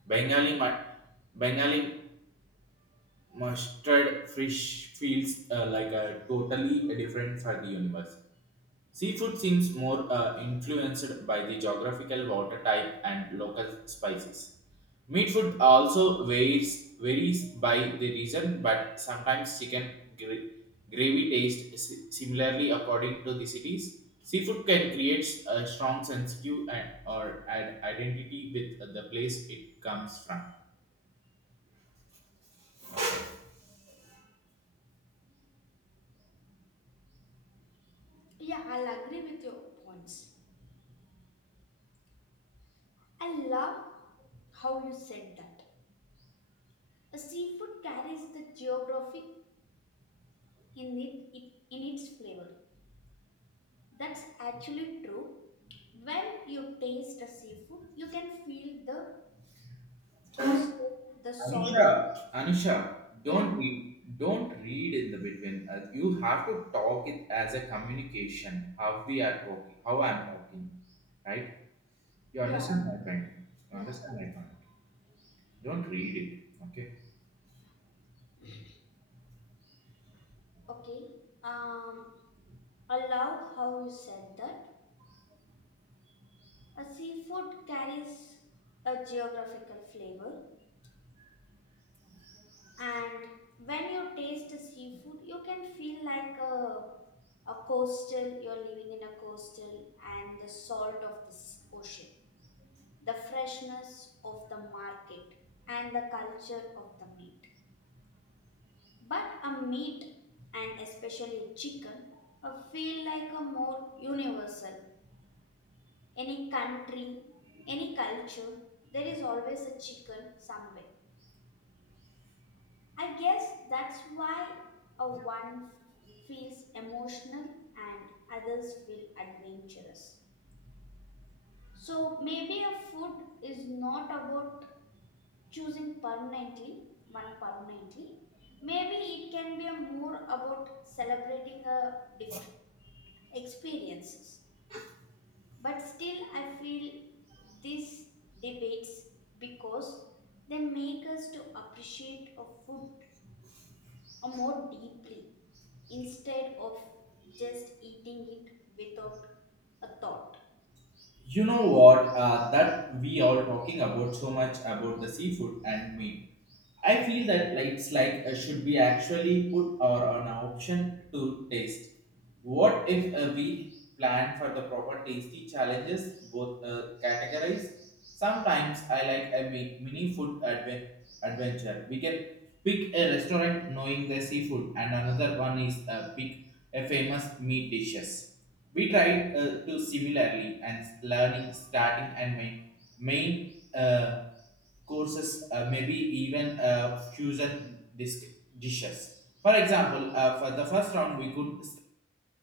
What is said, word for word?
Bengali mu- Bengali mustard fish feels uh, like a totally different for the universe. Seafood seems more uh, influenced by the geographical water type and local spices. Meat food also varies, varies by the region, but sometimes chicken gra- gravy taste si- similarly according to the cities. Seafood can create a strong sensitive and or ad- identity with the place it comes from. Yeah, I'll agree with your points. I love how you said that. A seafood carries the geography in it, it in its flavor. That's actually true. When you taste a seafood, you can feel the coastal, the salt. Anusha, Anusha, don't Yeah, read, don't read in the between. Uh, you have to talk it as a communication. How we are talking, how I'm talking, right? You yeah, understand my point. You yeah. understand my point. Don't read it, okay? Okay. Um, I love how you said that. A seafood carries a geographical flavor, and when you taste a seafood, you can feel like a a coastal. You're living in a coastal, and the salt of the s- ocean, the freshness of the market, and the culture of the meat. But a meat, and especially chicken, uh, feel like a more universal. Any country, any culture, there is always a chicken somewhere. I guess that's why a one feels emotional and others feel adventurous. So maybe a food is not about choosing permanently, one permanently. Maybe it can be a more about celebrating a different experiences. But still, I feel these debates because they make us to appreciate a food a more deeply instead of just eating it without a thought. You know what? Uh, that we all talking about so much about the seafood and meat. I feel that like it's like uh, should be actually put or an option to taste. What if uh, we plan for the proper tasty challenges, both uh, categories? Sometimes I like a mi- mini food adven- adventure. We can pick a restaurant knowing the seafood, and another one is uh, pick a famous meat dishes. We tried uh, to similarly and learning starting and main main uh, courses, uh, maybe even uh, fusion disc dishes. For example, uh, for the first round, we could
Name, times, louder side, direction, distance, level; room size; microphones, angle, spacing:
voice 1, 0.1-0.8 1.4-1.9 3.3-8.1 8.9-13.7 14.0-14.5 15.1-19.9 20.2-20.4 20.9-23.9 24.3-30.5 32.8-33.3 60.3-60.7 61.4-63.0 63.2-63.7 64.1-70.7 71.2-71.4 72.3-73.3 73.7-74.4 75.6-76.3 76.6-76.9 92.3-92.4 117.6-117.7 142.3-142.4 144.7-144.9 154.1-154.2 155.9-156.0 157.3-157.4 161.0-166.2 166.8-171.8 172.4-182.3 182.6-186.4 186.7-188.2 188.7-192.6 193.0-193.5 193.7-194.2 194.9-198.3 198.5-199.1 199.4-201.8, right 1 dB, 35° right, 0.7 m, -29 dB
voice 2, 38.4-40.3 43.2-44.1 44.5-45.6 47.1-49.4 50.8-52.6 53.9-59.3 60.4-61.8 63.3-63.6 72.4-72.8 73.7-74.0 78.4-78.8 80.7-82.2 82.9-84.8 86.7-88.4 88.8-90.6 92.8-97.1 97.5-102.1 103.0-105.3 105.7-107.3 109.0-110.2 110.5-114.9 116.2-117.3 117.6-120.9 123.0-125.9 126.3-130.1 131.8-134.8 135.5-138.2 138.6-142.5 143.3-144.4 145.6-147.2 147.4-148.1 148.3-149.0 149.3-150.1 150.5-153.1 154.2-155.3 155.9-159.4 159.8-160.5, left 3 dB, 75° left, 1.1 m, -38 dB
11.0 x 4.2 x 4.5 m
head